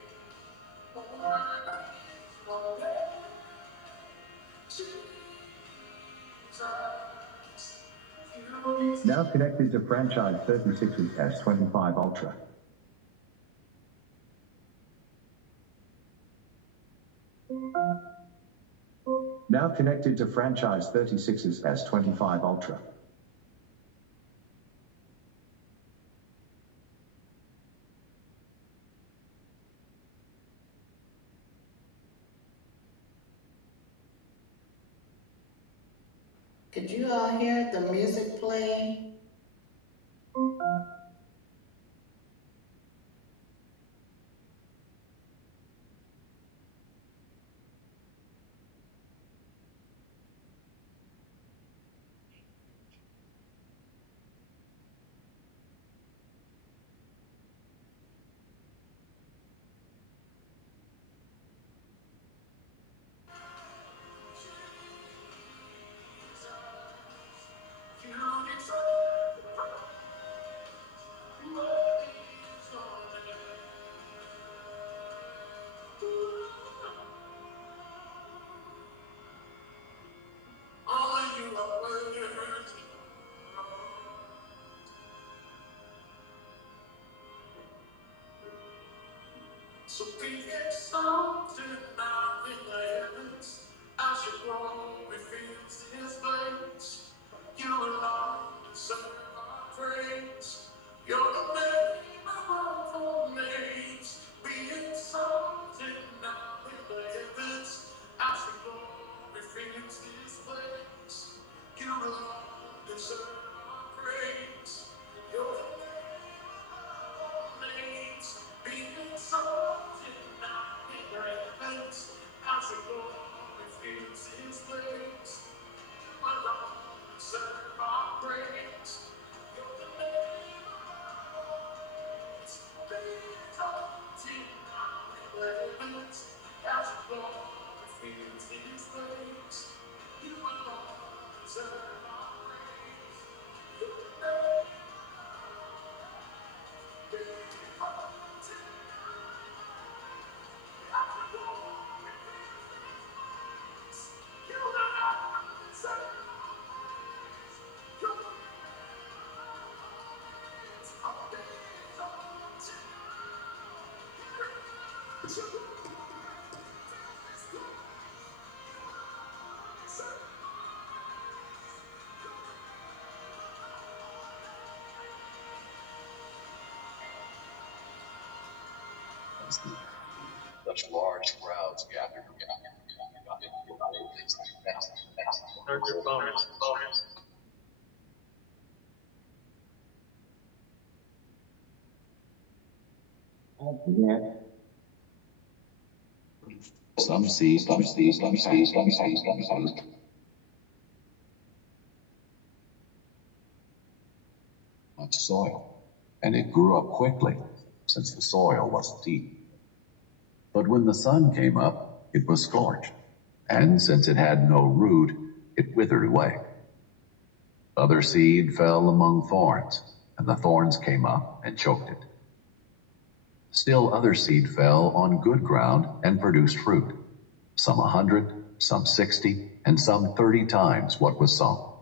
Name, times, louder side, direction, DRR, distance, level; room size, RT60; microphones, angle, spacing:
voice 1, 0.0-9.4 9.9-11.6 36.7-38.9 63.3-180.5, left 3 dB, 90° left, -1 dB, 7.5 m, -38 dB
voice 2, 8.6-12.4 17.5-18.1 19.1-22.8 40.3-40.9 193.6-194.3, right 9 dB, 70° right, 5 dB, 2.9 m, -27 dB
voice 3, 180.7-182.1 182.5-182.6 183.0-187.0 196.5-196.6 197.0-199.7 205.0-205.6 206.2-207.4 207.9-209.2 210.5-211.7 212.1-212.8 213.5-215.1 215.7-216.4 217.8-219.8 220.2-222.0 223.5-226.9 227.6-228.3 228.6-229.4 229.6-231.6, left 11 dB, 75° left, 9 dB, 1.7 m, -23 dB
27.0 x 25.5 x 5.2 m, 0.80 s
omnidirectional pair, 4.8 m